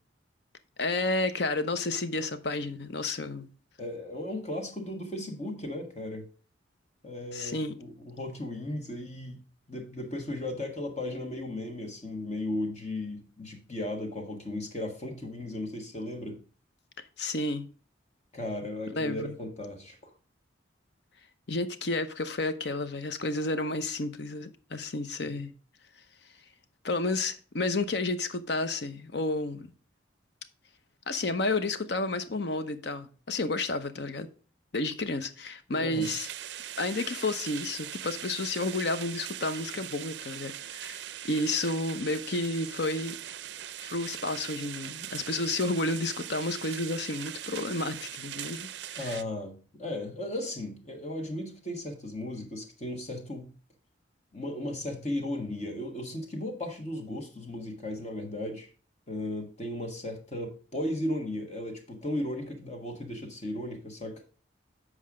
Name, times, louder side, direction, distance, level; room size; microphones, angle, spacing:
voice 1, 0.8-3.5 7.3-7.8 17.2-17.7 18.9-19.3 21.5-25.5 26.8-29.7 31.1-34.3 34.7-36.3 36.8-43.2 43.8-49.2, left 2 dB, 60° left, 0.7 m, -31 dB
voice 2, 3.8-6.3 7.0-9.4 9.7-16.4 18.3-20.1 25.2-25.3 35.8-36.1 48.9-53.5 54.3-58.7 59.1-64.2, left 1 dB, 35° left, 1.5 m, -36 dB
sound 1, 36.0-49.2, right 11 dB, 60° right, 0.4 m, -41 dB
7.6 x 4.8 x 4.9 m
head